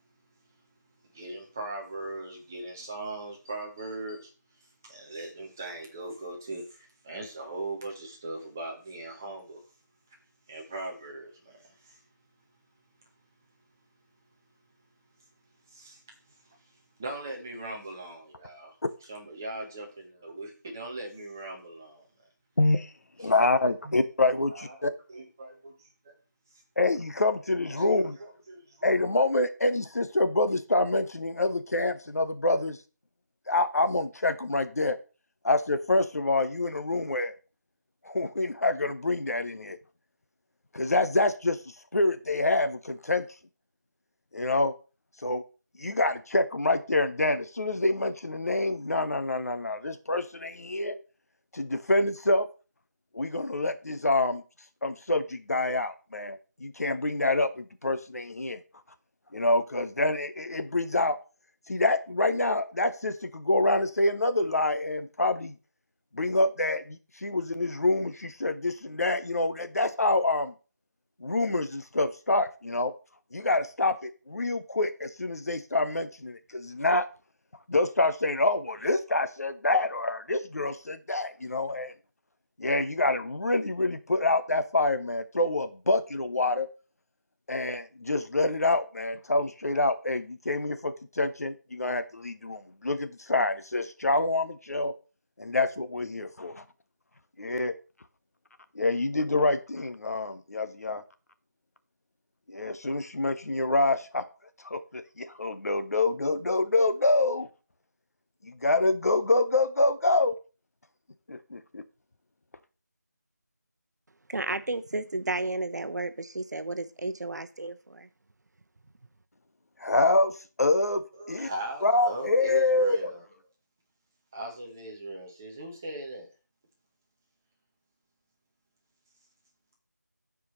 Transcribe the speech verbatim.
Get in Proverbs, get in Psalms, Proverbs, and let them things go. Go to, man, it's a whole bunch of stuff about being humble in Proverbs, man. Don't let me rumble on, y'all. Some of y'all jump in there with me. Don't let me rumble on, man. Nah, it's right what you said. Hey, you come to this room. Hey, the moment any sister or brother start mentioning other camps and other brothers, I, I'm going to check them right there. I said, first of all, you in a room where we're not going to bring that in here. Because that's, that's just the spirit they have of contention. You know? So you got to check them right there and then. As soon as they mention the name, no, no, no, no, no. This person ain't here to defend itself. We're going to let this um, um subject die out, man. You can't bring that up if the person ain't here, you know, because then it, it brings out, see that right now, that sister could go around and say another lie and probably bring up that she was in this room and she said this and that, you know, that, that's how um rumors and stuff start, you know. You got to stop it real quick as soon as they start mentioning it, because if not, they'll start saying, oh, well, this guy said that or this girl said that, you know, and yeah, you got to really, really put out that fire, man. Throw a bucket of water and just let it out, man. Tell them straight out, hey, you came here for contention, you're going to have to leave the room. Look at the sign. It says Shalom and Chill, and that's what we're here for. Yeah. Yeah, you did the right thing, um, Yazian. Yeah, as soon as she mentioned your Rosh, I told her, yo, no, no, no, no, no, no. You got to go, go, go, go, go. I think Sister Diana's at work, but she said, what does H O I stand for? House of Israel. House of Israel. House of Israel. Sis, who said that?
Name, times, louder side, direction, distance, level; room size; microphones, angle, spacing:
voice 1, 1.0-4.3 4.6-9.6 10.5-12.0 15.6-18.8 19.0-22.1 23.2-23.3 23.8-24.0 24.5-26.1 26.5-26.6 27.8-29.0 121.1-123.3 124.3-126.3, right 2 dB, 10° right, 0.7 m, -39 dB
voice 2, 22.6-22.9 23.2-24.9 26.8-28.2 28.8-32.8 33.5-35.0 35.4-37.3 38.0-39.8 40.7-41.6 41.9-43.3 44.3-44.7 45.2-45.4 45.8-51.0 51.5-52.5 53.1-54.4 54.8-58.6 59.3-61.2 61.7-65.5 66.1-70.5 71.2-72.9 73.3-77.1 77.7-81.9 82.6-86.7 87.5-94.9 95.4-96.6 97.4-97.7 98.7-101.0 102.5-104.2 104.6-107.5 108.4-110.4 111.3-111.8 119.8-121.5 121.8-123.0, left 2 dB, 55° left, 0.8 m, -26 dB
voice 3, 114.3-118.1, right 2 dB, 70° right, 0.8 m, -32 dB
14.0 x 4.8 x 3.1 m
figure-of-eight pair, 175°, 10 cm